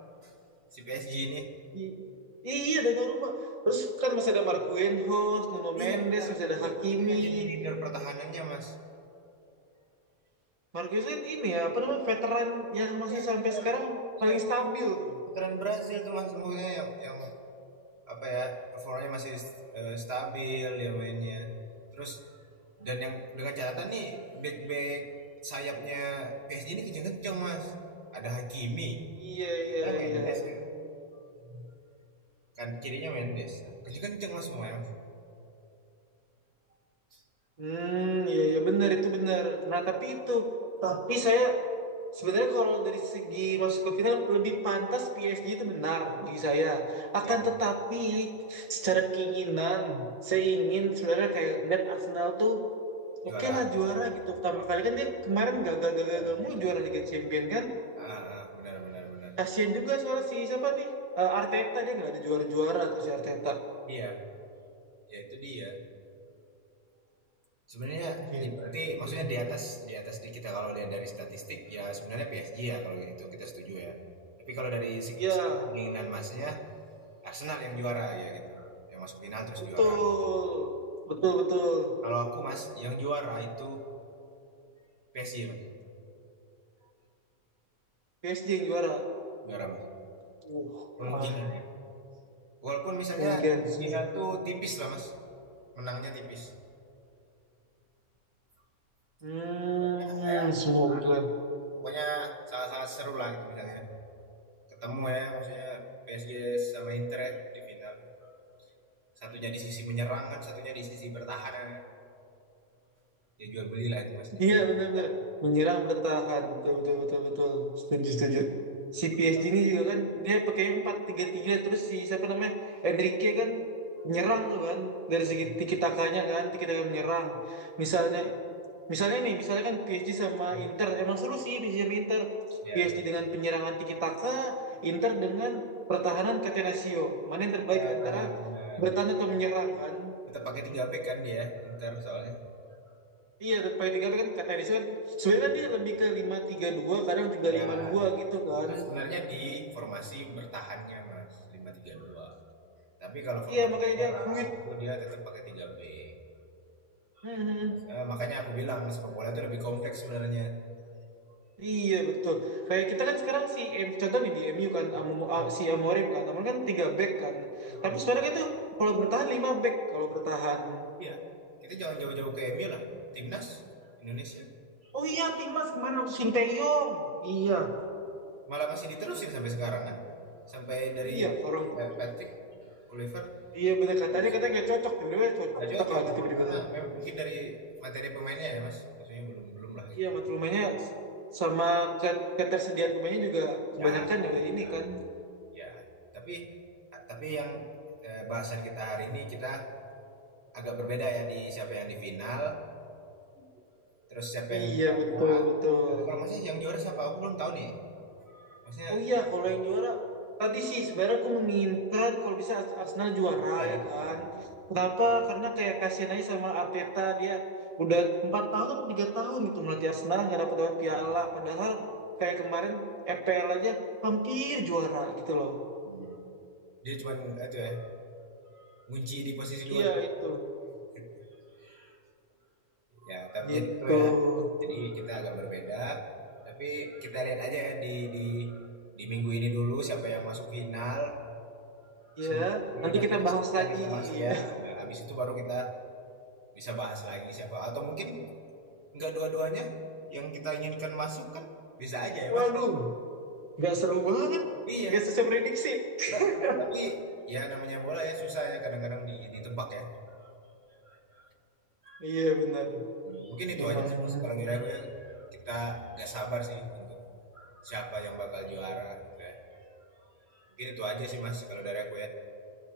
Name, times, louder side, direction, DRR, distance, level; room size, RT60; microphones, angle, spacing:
voice 1, 0.7-1.5 5.8-8.7 13.1-13.9 14.2-14.4 15.3-17.4 18.1-21.5 21.9-22.4 22.8-27.7 28.1-29.1 29.8-30.7 31.5-31.6 32.6-34.9 37.1-37.2 47.2-47.4 53.2-54.1 54.4-54.9 56.1-56.8 58.0-59.4 63.9-64.3 65.1-65.8 67.7-74.0 74.4-75.2 75.7-76.7 77.2-80.0 82.0-83.9 85.1-85.6 89.4-89.8 91.0-91.6 92.6-93.5 93.8-95.1 95.7-96.5 99.8-100.5 100.8-101.0 101.7-103.8 104.7-108.4 109.2-111.8 113.4-114.4 115.0-115.2 119.3-119.4 125.1-125.3 130.5-130.6 132.6-132.9 137.7-138.8 140.3-142.4 147.5-148.0 148.6-152.4 153.0-153.7 154.0-156.2 157.2-157.4 157.7-160.6 165.4-165.5 167.7-168.0 171.0-171.2 171.6-173.6 174.0-174.5 177.4-177.7 178.5-180.0 180.5-182.3 182.9-183.4 184.1-184.3 185.6-190.0 193.8-194.8 195.5-195.9 196.1-196.5 196.9-197.7 198.0-199.8 200.5-202.7 203.4-203.5 204.1-205.5 205.9-207.8 208.3-209.0 213.5-214.4 220.9-221.1 225.9-226.2 226.8-227.9 228.5-230.0 230.9-231.1 231.6-232.0 233.0-234.2 234.6-236.1 236.4-238.7 238.9-241.3 242.1-243.3 243.6-245.8 246.5-248.3 248.9-251.5 251.8-252.5 254.7-255.0 256.1-257.0 257.3-260.0 260.2-260.3 260.7-261.2 261.8-262.2 263.1-267.0 267.3-269.6 270.3-272.1, right 2 dB, 50° right, 0 dB, 1.5 m, -36 dB
voice 2, 2.4-3.4 3.6-7.5 10.7-15.2 29.2-30.5 37.6-40.5 40.8-41.6 42.1-52.6 53.2-57.7 59.4-63.6 68.3-68.5 69.1-69.2 75.2-75.7 79.8-80.7 81.1-81.9 88.2-89.0 90.4-91.4 93.2-93.9 99.2-101.3 114.4-115.1 115.4-118.6 118.9-123.7 124.0-128.3 128.9-132.3 132.7-135.6 135.9-138.3 138.8-140.1 143.4-148.9 153.5-154.5 157.2-157.8 161.6-168.5 168.8-170.8 174.9-177.7 181.1-181.7 183.5-185.5 185.8-186.6 189.9-190.9 191.3-195.0 204.5-206.1 208.9-210.0 210.4-214.3 214.7-217.4 217.8-221.8 222.2-225.6 229.7-230.4 233.4-233.6 233.9-234.5 242.2-244.4 252.3-252.8 253.6-254.4 254.9-256.6 262.0-262.8 263.6-264.2, right 2 dB, 25° right, 1 dB, 1.0 m, -29 dB
28.5 x 12.0 x 2.9 m, 2.8 s
omnidirectional pair, 1.5 m